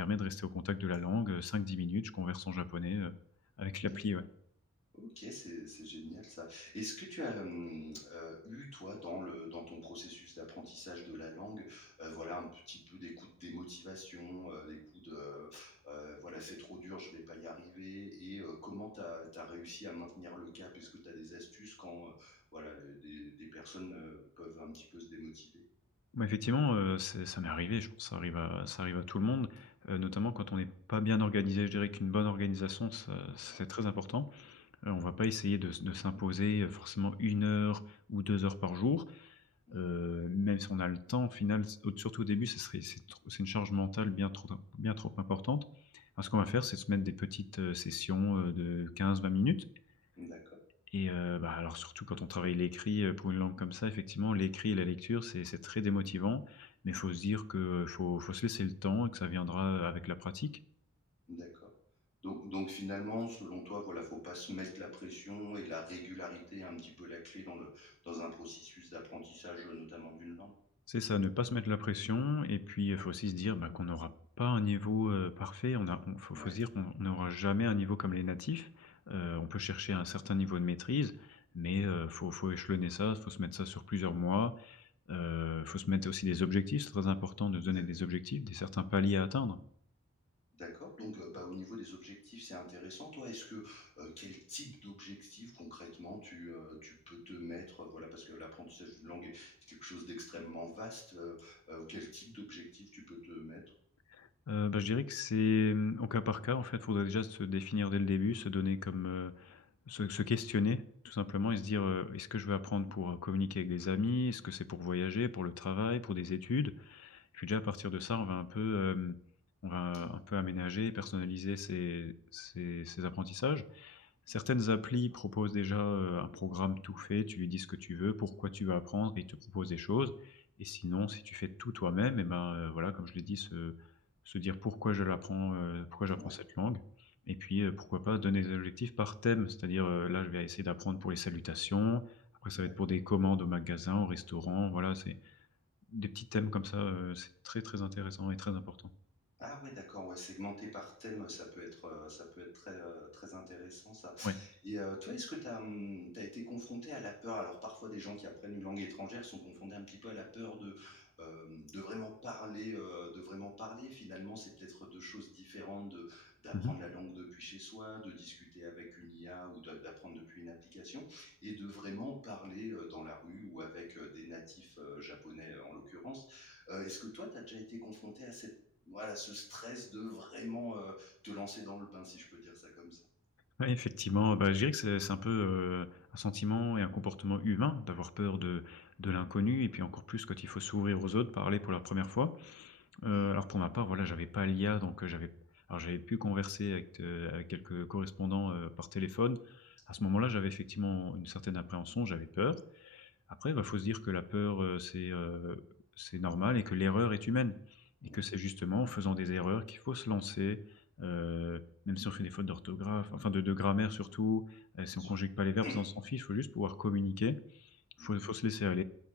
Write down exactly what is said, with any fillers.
Permet de rester au contact de la langue, heu, cinq dix minutes, je converse en japonais, heu, avec l'appli, ouais. OK, c'est c'est génial ça. Est-ce que tu as, hem, heu, eu toi dans le dans ton processus d'apprentissage de la langue, heu, voilà un petit peu des coups de démotivation, heu, des coups de, heu, voilà c'est trop dur, je vais pas y arriver et heu, comment tu as tu as réussi à maintenir le cap? Est-ce que tu as des astuces quand, heu, voilà les des des personnes, heu, peuvent un petit peu se démotiver? Bah, effectivement, heu, c'est ça m'est arrivé, je pense ça arrive à ça arrive à tout le monde, heu, notamment quand on n'est pas bien organisé. Je dirais qu'une bonne organisation, ça c'est très important. Heu, on va pas essayer de s de s'imposer, heu, forcément une heure ou deux heures par jour, heu, même si on a le temps au final, s au surtout au début, ce serait c'est tr c'est une charge mentale bien trop im bien trop importante. Alors ce qu'on va faire, c'est se mettre des petites, heu, sessions, heu, de quinze vingt minutes D'accord. et heu, bah, alors surtout quand on travaille l'écrit, heu, pour une langue comme ça, effectivement, l'écrit et la lecture, c'est c'est très démotivant, mais il faut se dire que faut faut se laisser le temps et que ça viendra avec la pratique. D'accord. Donc donc finalement, selon toi, voilà, faut pas se mettre la pression et la régularité est un petit peu la clé dans le dans un processus d'apprentissage, heu, notamment d'une langue? C'est ça, ne pas se mettre la pression et puis il faut aussi se dire, bah, qu'on n'aura pas un niveau, heu, parfait. On a on faut faut se Ouais, dire qu'on n'aura jamais un niveau comme les natifs. Heu, on peut chercher un certain niveau de maîtrise, mais heu, faut faut échelonner ça, faut se mettre ça sur plusieurs mois. Heu, faut se mettre aussi des objectifs, c'est très important de se donner des d'accord. objectifs, des certains paliers à atteindre. D'accord, donc heu, bah, au niveau des objectifs, c'est intéressant. Toi, est-ce que, heu, quel type d'objectif concrètement tu, heu, tu peux te mettre, heu, voilà, parce que l'apprentissage d'une langue est quelque chose d'extrêmement vaste, heu heu, quel type d'objectif tu peux te mettre? Heu, bah, je dirais que c'est, mmh, au cas par cas, en fait. Il faudrait déjà se définir dès le début, se donner comme, heu, se se questionner tout simplement et se dire, heu: «Est-ce que je veux apprendre pour, heu, communiquer avec des amis? Est-ce que c'est pour voyager, pour le travail, pour des études?» Puis déjà à partir de ça, on va un peu, hem, on va un peu aménager et personnaliser ses ses ses apprentissages. Certaines applis proposent déjà, heu, un programme tout fait. Tu lui dis ce que tu veux, pourquoi tu veux apprendre et il te propose des choses et sinon, si tu fais tout toi-même et ben, heu, voilà, comme je l'ai dit, se se dire: «Pourquoi je l'apprends, heu, pourquoi j'apprends Ouais, cette langue?» et puis, heu, pourquoi pas donner des objectifs par thème. C'est-à-dire, heu, là, je vais essayer d'apprendre pour les salutations, après ça va être pour des d'accord. commandes au magasin, au restaurant, voilà, c'est des petits thèmes comme ça, heu, c'est très, très intéressant et très important. Ah ouais, d'accord, ouais, segmenté par thème, ça peut être, heu, ça peut être très, heu, très intéressant ça Ouais. et heu, toi, est-ce que tu as, mmh, tu as été confronté à la peur? Alors parfois des gens qui apprennent une langue étrangère sont confrontés un petit peu à la peur de, hem, de vraiment parler, heu, de vraiment parler. Finalement, c'est peut-être deux choses différentes de Mmh d'apprendre mh. la langue depuis chez soi, de discuter avec une I A ou de d'apprendre depuis une application et de vraiment parler, heu, dans la rue ou avec, heu, des natifs, heu, japonais, en l'occurrence. Heu, est-ce que toi, tu as déjà été confronté à cette voilà, ce stress de vraiment, heu, te lancer dans le bain, si je peux dire ça comme ça. Ouais, effectivement, bah, je dirais que c'est c'est un peu, heu, un sentiment et un comportement humain d'avoir peur de de l'inconnu et puis encore plus quand il faut s'ouvrir aux autres, parler pour la première fois. Heu, Mmh. alors pour ma part, voilà, j'avais pas l'I A donc heu, j'avais alors j'avais pu converser avec de avec quelques correspondants, heu, par téléphone. À ce moment-là, j'avais effectivement une certaine appréhension, j'avais peur. Après, bah, faut se dire que la peur, heu, c'est, heu, c'est normal et que l'erreur est humaine et que c'est Ouais, justement en faisant des erreurs qu'il faut se lancer, heu, même si on fait des fautes d'orthographe, enfin de de grammaire surtout, heu, si bien on sûr. conjugue pas les verbes, ça on s'en fiche, il faut juste pouvoir communiquer. Faut faut Mmh. se laisser aller.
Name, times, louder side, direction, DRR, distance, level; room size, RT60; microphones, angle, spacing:
voice 1, 0.0-3.2 3.6-4.2 26.1-39.3 39.7-45.6 45.9-49.6 50.9-60.5 70.9-89.6 104.2-119.2 119.6-124.0 124.3-130.1 130.6-133.7 134.3-136.8 137.3-142.0 142.4-145.1 145.9-148.7 154.2-154.3 166.5-166.7 183.6-185.9 186.1-195.3 195.7-203.1 203.4-205.6 206.0-207.5 208.0-210.6 211.0-211.6 211.9-214.4 214.7-217.4 218.0-218.8, left 5 dB, 90° left, 15 dB, 0.5 m, -34 dB
voice 2, 4.9-25.6 33.4-33.6 39.7-40.0 50.2-50.4 56.9-57.1 61.3-61.7 62.2-70.5 76.3-76.6 87.6-87.8 90.6-103.6 119.9-120.2 136.1-136.3 142.5-142.7 149.4-178.5 178.9-183.0 193.1-193.3 208.0-208.2 215.0-215.1 215.6-215.8 218.0-218.3, left 2 dB, 30° left, -5 dB, 2.4 m, -46 dB
7.1 x 4.6 x 7.0 m, 0.65 s
head